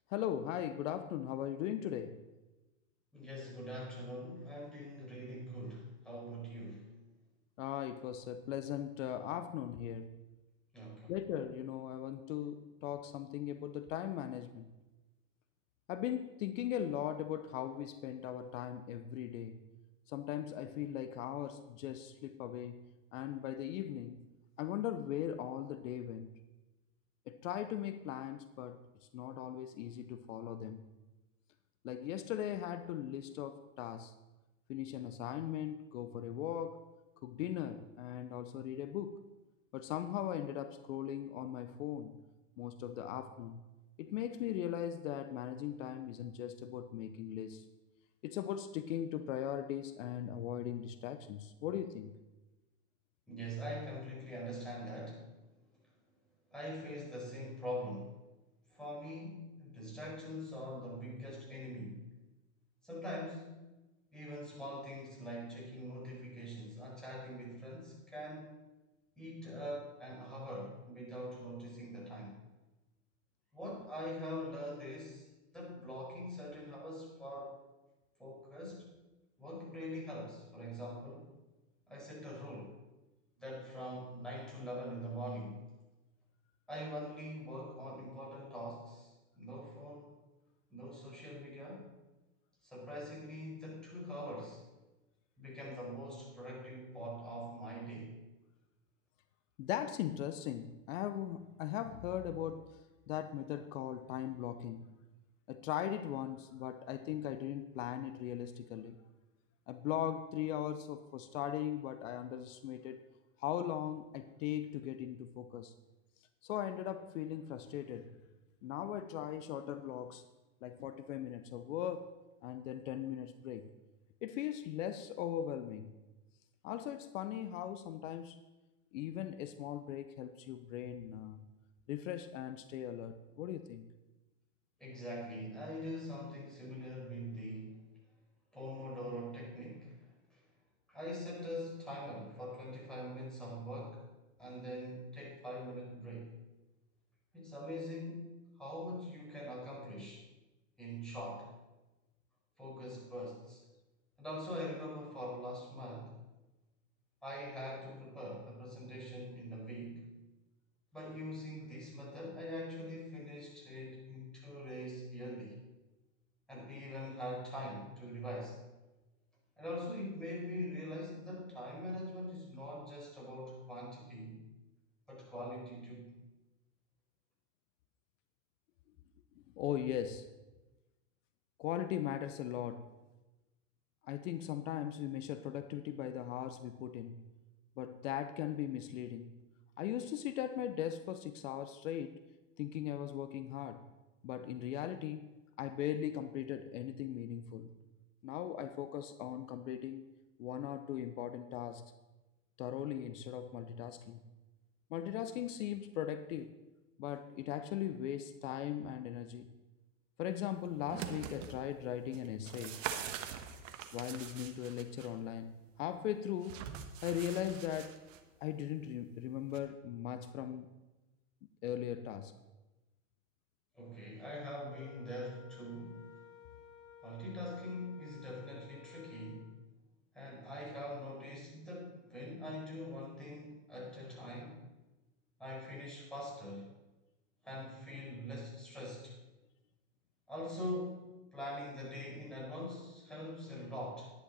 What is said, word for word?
Hello, hi, good afternoon. How are you doing today? Yes, good afternoon. I'm doing really good. How about you? Ah, it was a pleasant uh, afternoon here. Okay. Later, you know, I want to talk something about the time management. I've been thinking a lot about how we spend our time every day. Sometimes I feel like hours just slip away, and by the evening, I wonder where all the day went. I try to make plans, but it's not always easy to follow them. Like yesterday, I had to list of tasks, finish an assignment, go for a walk, cook dinner, and also read a book. But somehow I ended up scrolling on my phone most of the afternoon. It makes me realize that managing time isn't just about making lists. It's about sticking to priorities and avoiding distractions. What do you think? Yes, I completely understand that. I face the same problem. For me, distractions are the biggest enemy. Sometimes, even small things like checking notifications or chatting with friends can eat up an hour without noticing the time. What I have learned is that blocking certain hours for focused work really helps. For example, I set a rule that from nine to eleven in the morning, I only work on important tasks, no phone, no social media. Surprisingly, the two hours became the most productive part of my day. That's interesting. I have I have heard about that method called time blocking. I tried it once, but I think I didn't plan it realistically. I blocked three hours of, for studying, but I underestimated how long I take to get into focus. So I ended up feeling frustrated. Now I try shorter blocks like forty-five minutes of work and then ten minutes break. It feels less overwhelming. Also, it's funny how sometimes even a small break helps your brain uh, refresh and stay alert. What do you think? Exactly. I do something similar with the Pomodoro technique. I set a timer for twenty-five minutes of work and then take five minute break. It's amazing how much you can accomplish in short, focused bursts. And also, I remember for last month, I had to prepare a presentation in a week. By using this method, I actually finished it in two days early and even had time to revise. And also, it made me realize that time management is not just about quantity but quality too. Oh, yes, quality matters a lot. I think sometimes we measure productivity by the hours we put in, but that can be misleading. I used to sit at my desk for six hours straight thinking I was working hard, but in reality, I barely completed anything meaningful. Now I focus on completing one or two important tasks thoroughly instead of multitasking. Multitasking seems productive, but it actually wastes time and energy. For example, last week I tried writing an essay while listening to a lecture online. Halfway through, I realized that I didn't re- remember much from earlier task. Okay, I have been there too. Multitasking is definitely tricky, and I have noticed that when I do one thing at a time, I finish faster and feel less stressed. Also, planning the day in advance helps a lot.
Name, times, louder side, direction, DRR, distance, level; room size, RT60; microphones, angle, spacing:
voice 1, 0.1-2.3 7.6-10.2 11.1-14.7 15.9-19.6 20.1-22.9 23.1-24.3 24.6-26.3 27.3-28.8 29.1-30.8 31.8-34.1 34.7-36.8 37.2-39.2 39.7-42.2 42.6-43.6 44.0-47.6 48.2-52.2 99.6-102.8 103.1-105.0 105.5-109.0 109.7-113.0 113.4-115.7 116.4-118.2 118.6-120.2 120.6-122.1 122.4-123.7 124.2-125.9 126.6-128.4 128.9-131.4 131.9-133.9 179.6-180.3 181.6-182.9 184.0-187.3 187.8-189.4 189.8-192.2 192.6-193.8 194.2-195.3 195.6-197.8 198.2-200.1 200.4-201.9 202.6-204.2 204.9-206.5 207.0-209.5 210.2-212.8 213.9-216.7 217.0-218.0 218.4-220.7 221.6-222.3, left 11 dB, 70° left, 11 dB, 0.8 m, -39 dB
voice 2, 3.1-6.9 10.7-11.1 53.3-55.4 56.5-58.1 58.7-62.1 62.8-63.6 64.1-68.5 69.2-72.4 73.5-75.3 75.5-77.6 78.2-78.9 79.4-81.3 81.9-82.7 83.4-85.6 86.7-90.1 90.7-91.9 92.6-94.6 95.4-98.1 134.8-137.9 138.5-140.4 140.9-144.1 144.4-146.4 147.3-150.2 150.8-151.5 152.6-153.6 154.2-156.2 157.2-160.1 160.9-165.6 166.5-168.6 169.6-174.4 175.1-176.2 223.7-226.2 227.0-229.6 230.1-234.6 235.4-236.8 237.4-239.2 240.3-244.1, left 1 dB, ahead, -5 dB, 4.7 m, -44 dB
sound 1, 210.6-211.5 212.1-215.1 216.4-218.2 219.5-219.6, right 9 dB, 75° right, 1.3 m, -43 dB
Wind instrument woodwind instrument, 224.6-229.5, left 9 dB, 35° left, 3.6 m, -56 dB
11.0 x 10.0 x 4.1 m, 1.1 s
hypercardioid pair, 115°, 39 cm